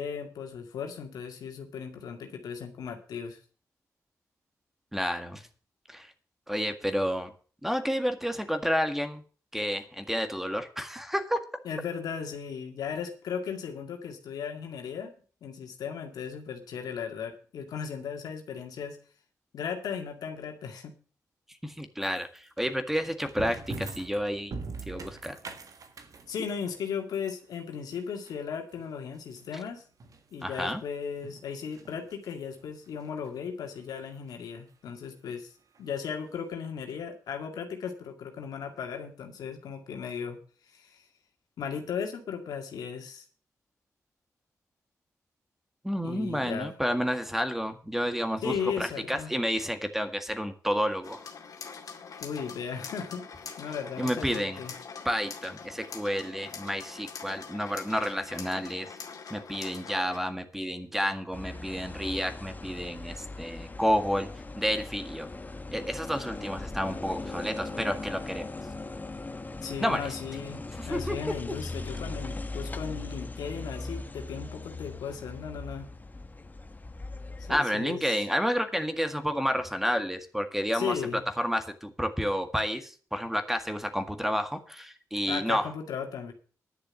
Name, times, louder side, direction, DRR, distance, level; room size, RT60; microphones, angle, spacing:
voice 1, 0.0-3.4 11.6-15.1 15.4-19.0 19.5-20.9 26.3-29.8 30.3-35.5 35.8-40.4 40.7-41.0 41.6-43.2 46.0-46.7 48.4-49.3 52.2-53.3 53.6-54.7 69.6-75.9 77.4-78.2 80.7-81.2 85.3-86.3, left 7 dB, 85° left, 3 dB, 2.1 m, -36 dB
voice 2, 4.9-5.4 5.9-6.1 6.5-7.3 7.6-9.2 9.5-11.4 21.6-24.6 24.9-25.3 30.4-30.8 45.8-51.2 54.0-54.6 55.0-58.9 59.3-64.3 64.6-65.3 65.7-68.5 69.8-70.0 70.8-71.2 77.5-85.7, equal, 5° right, 8 dB, 1.8 m, -30 dB
sound 1, 22.0-30.9 31.2-32.7 33.0-33.4 33.8-33.9 34.3-34.4 34.6-34.7 35.8-35.9 36.1-36.2, right 3 dB, 65° right, 1.7 m, -44 dB
sound 2, 51.0-60.2, left 5 dB, 65° left, 2.3 m, -44 dB
sound 3, 61.3-77.6, left 3 dB, 25° left, 1.1 m, -39 dB
11.0 x 6.8 x 7.6 m, 0.41 s
cardioid pair, 60°, 6 cm